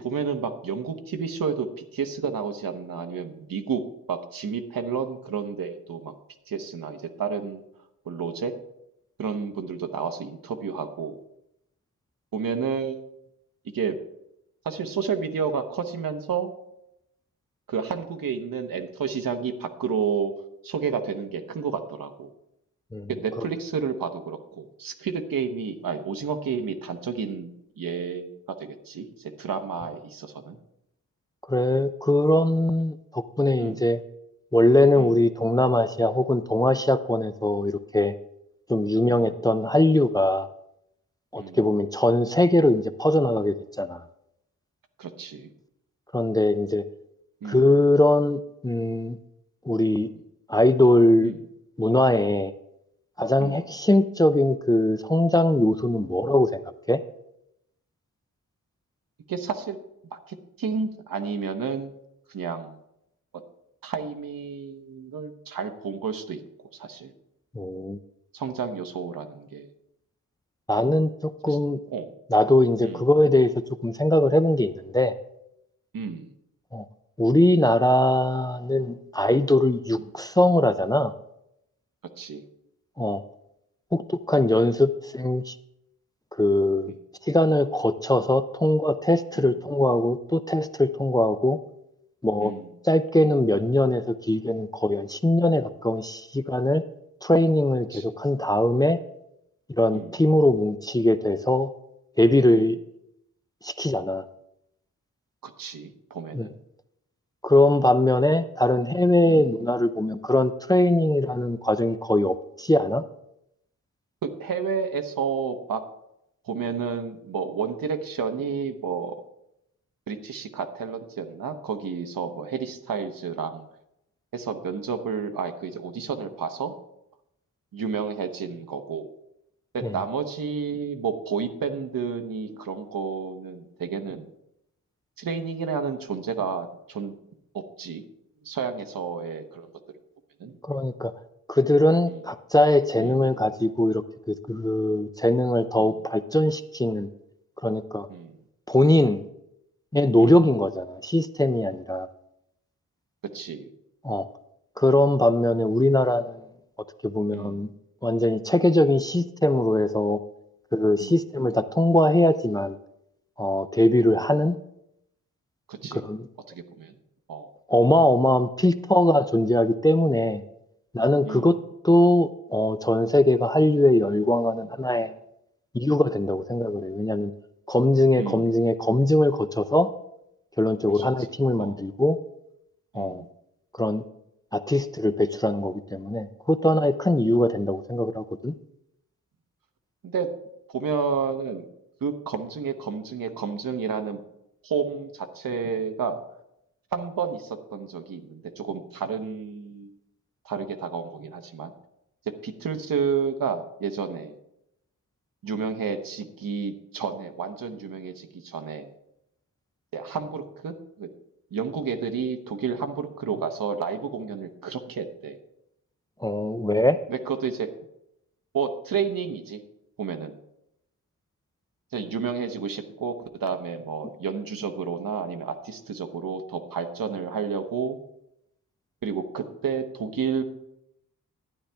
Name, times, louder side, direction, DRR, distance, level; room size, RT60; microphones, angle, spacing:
voice 1, 0.0-1.7 1.9-3.8 4.1-6.1 6.5-7.6 8.1-8.5 9.2-11.2 12.3-13.0 13.7-14.0 14.6-16.5 17.7-20.3 20.6-22.3 23.1-30.6 33.6-33.8 35.0-35.1 39.0-39.3 41.4-41.6 45.0-45.5 47.4-47.6 51.2-51.4 53.4-53.6 59.3-59.8 60.3-61.9 62.3-62.8 63.8-66.4 66.8-67.1 68.3-69.7 71.5-71.6 71.9-72.1 72.8-73.0 75.9-76.3 82.2-82.4 89.4-89.5 92.4-92.7 97.9-98.0 99.9-100.1 102.5-102.7 105.4-106.5 109.3-109.4 114.2-115.8 116.4-119.2 120.1-123.7 124.3-126.7 127.7-129.1 129.7-134.3 135.2-137.1 137.5-138.0 138.4-139.7 140.4-140.5 142.1-142.2 143.0-143.2 145.8-145.9 148.1-148.4 150.2-150.4 153.3-153.7 157.3-157.6 161.0-161.2 165.7-166.1 166.5-166.9 167.3-167.5 171.2-171.5 178.2-178.4 180.9-181.1 181.6-181.8 182.9-183.3 190.0-190.3 190.7-191.6 192.0-194.2 194.6-196.2 196.9-199.9 200.4-201.7 202.4-204.3 205.4-208.9 209.9-211.1 211.5-215.4 217.1-217.7 218.5-219.6 220.0-220.4 221.9-228.0 229.0-230.4, right 6 dB, 85° right, 7 dB, 1.0 m, -30 dB
voice 2, 31.5-34.0 34.5-38.1 38.7-40.5 41.3-44.0 46.1-46.8 47.5-49.2 49.7-50.1 50.5-51.3 51.8-52.5 53.2-56.5 56.9-57.0 67.5-68.0 70.7-71.8 72.3-73.5 73.8-75.1 76.7-76.8 77.2-81.1 83.0-83.2 83.9-85.6 86.3-86.9 87.2-91.6 92.2-92.5 92.8-96.8 97.2-99.0 99.7-101.7 102.2-102.8 103.6-104.3 106.3-106.5 107.4-113.0 129.8-130.0 140.6-141.1 141.5-147.1 147.6-148.1 148.7-149.2 149.9-152.1 154.0-154.3 154.8-156.4 157.0-157.7 158.0-160.2 160.7-162.8 163.4-164.6 165.9-166.3 167.7-170.4 170.9-171.6 171.8-175.1 175.7-177.3 177.7-179.9 180.6-182.2 182.9-183.2 183.8-184.0 184.5-188.5 216.2-217.0, left 1 dB, 10° left, 11 dB, 0.3 m, -21 dB
12.0 x 10.0 x 3.4 m, 0.81 s
wide cardioid pair, 130°, 33 cm